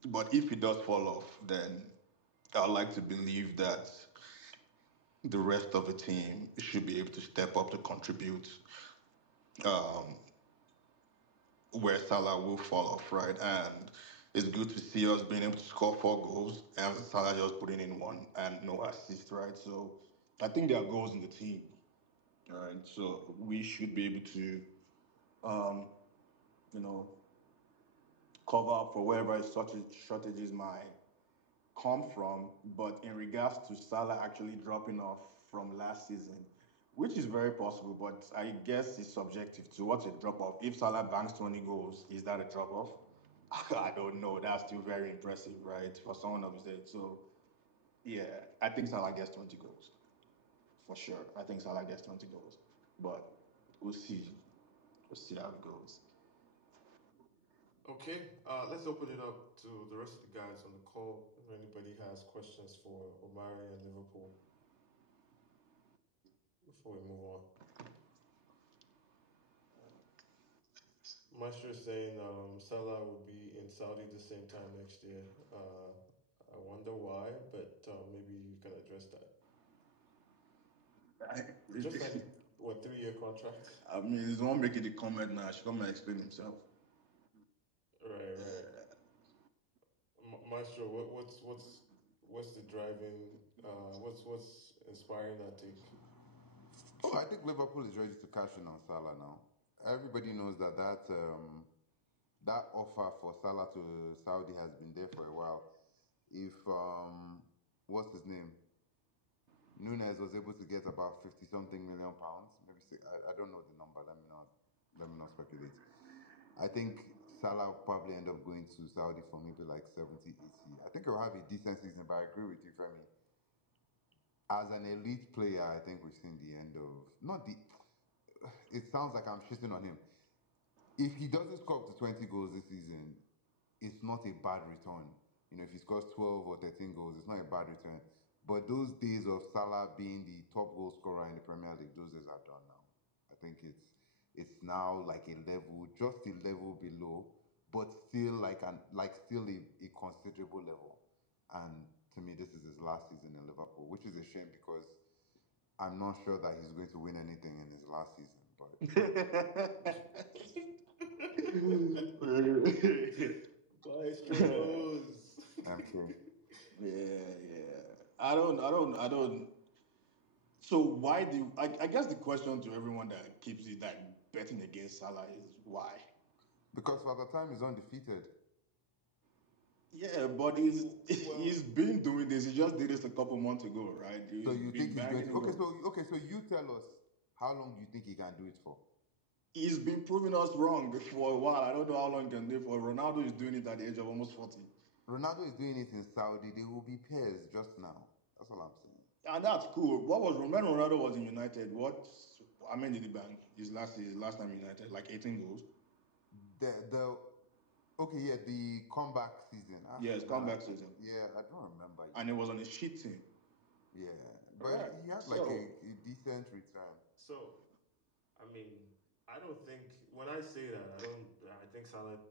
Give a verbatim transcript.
But if it does fall off, then I'd like to believe that the rest of the team should be able to step up to contribute um, where Salah will fall off, right? And it's good to see us being able to score four goals and Salah just putting in one and no assist, right? So I think there are goals in the team, right? So we should be able to, um, you know, cover up for wherever shortages might come from. But in regards to Salah actually dropping off from last season, which is very possible, but I guess it's subjective to what's a drop-off. If Salah banks twenty goals, is that a drop-off? I don't know. That's still very impressive, right, for someone of his age. So, yeah, I think Salah gets twenty goals. For sure. I think Salah gets twenty goals. But we'll see. We'll see how it goes. Okay, uh, let's open it up to the rest of the guys on the call. If anybody has questions for Omari and Liverpool before we move on. Maestro is saying um, Salah will be in Saudi the same time next year. Uh, I wonder why, but uh, maybe you can address that. I, Just like, what, three-year contract? I mean, he's the one making the comment now. I should come and explain himself. Right, right. Ma- Maestro, what, what's what's what's the driving? Uh, what's what's inspiring that take? Oh, I think Liverpool is ready to cash in on Salah now. Everybody knows that that um, that offer for Salah to Saudi has been there for a while. If um, what's his name, Nunes was able to get about fifty something million pounds, maybe six, I, I don't know the number. Let me not let me not speculate. I think Salah will probably end up going to Saudi for maybe like seventy, eighty. I think he'll have a decent season, but I agree with you, Femi. As an elite player, I think we've seen the end of... Not the... It sounds like I'm shitting on him. If he doesn't score up to twenty goals this season, it's not a bad return. You know, if he scores twelve or thirteen goals, it's not a bad return. But those days of Salah being the top goal scorer in the Premier League, those days are done now. I think it's... It's now like a level, just a level below, but still like an like still a, a considerable level. And to me, this is his last season in Liverpool, which is a shame because I'm not sure that he's going to win anything in his last season. But I'm sure. Yeah, yeah. I don't, I don't, I don't. So why do I, I guess the question to everyone that keeps it that betting against Salah is why? Because for the time he's undefeated. Yeah, but he's well, he's been doing this. He just did this a couple months ago, right? He's so you think he's going to, okay? So okay, so you tell us how long do you think he can do it for? He's been proving us wrong for a while. I don't know how long he can do it for. Ronaldo is doing it at the age of almost forty. Ronaldo is doing it in Saudi. They will be pairs just now. That's all I'm saying. And that's cool. What was when Ronaldo was in United? What I mean, did he bang his last his last time in United? Like eighteen goals. The the okay, yeah, the comeback season. I yes, comeback season. Yeah, I don't remember. And it was on a shit team. Yeah, but right. He had like so, a, a decent return. So, I mean, I don't think when I say that, I don't. I think Salah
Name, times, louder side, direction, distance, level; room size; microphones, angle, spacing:
voice 1, 0.0-1.9 2.5-4.6 5.2-8.9 9.5-10.2 11.7-19.9 20.4-21.7 22.5-24.6 25.4-25.9 26.7-27.1 28.5-30.9 31.8-35.2 35.5-36.5 37.0-42.9 43.5-47.2 48.0-49.8 50.9-52.5 53.0-53.2 53.8-54.4 55.1-56.0 56.9-57.0 67.8-67.9 69.8-70.0 71.0-71.2 81.2-82.1 83.9-86.6 88.4-88.8 105.1-105.2 116.0-116.5 158.8-160.5 161.5-163.4 164.3-164.8 166.7-169.5 170.6-176.0 179.9-185.6 189.5-194.7 199.2-205.6 210.0-210.9 212.1-213.2 214.6-214.9 215.3-215.6, right 6 dB, 75° right, 1.2 m, -36 dB
voice 2, 57.8-64.3 66.6-67.4 71.3-76.0 76.5-79.3 81.7-82.2 82.6-83.8 88.0-88.7 90.2-91.8 92.2-95.9 159.9-160.0 160.3-160.6 161.0-162.3 163.1-163.5 163.8-165.9 166.5-166.8 180.8-180.9 181.2-181.5 215.4-215.6 217.2-217.5 218.4-218.9 219.3-222.2, right 1 dB, 50° right, 2.4 m, -46 dB
voice 3, 96.1-99.4 99.8-101.7 102.4-105.7 106.3-107.4 107.9-108.6 109.8-114.5 114.9-115.7 116.6-123.1 124.5-127.8 128.4-130.0 131.0-133.2 133.8-135.1 135.5-138.1 138.4-142.8 143.4-143.7 144.3-147.3 147.7-150.9 151.5-151.8 152.1-154.9 155.8-158.3 158.6-158.8 165.7-166.1 176.7-178.3 184.4-187.0 187.4-188.8 195.1-198.1 198.4-199.0 206.3-207.3 208.0-212.4 213.9-217.0, left 3 dB, 30° left, 0.4 m, -41 dB
16.0 x 8.7 x 4.5 m
omnidirectional pair, 1.2 m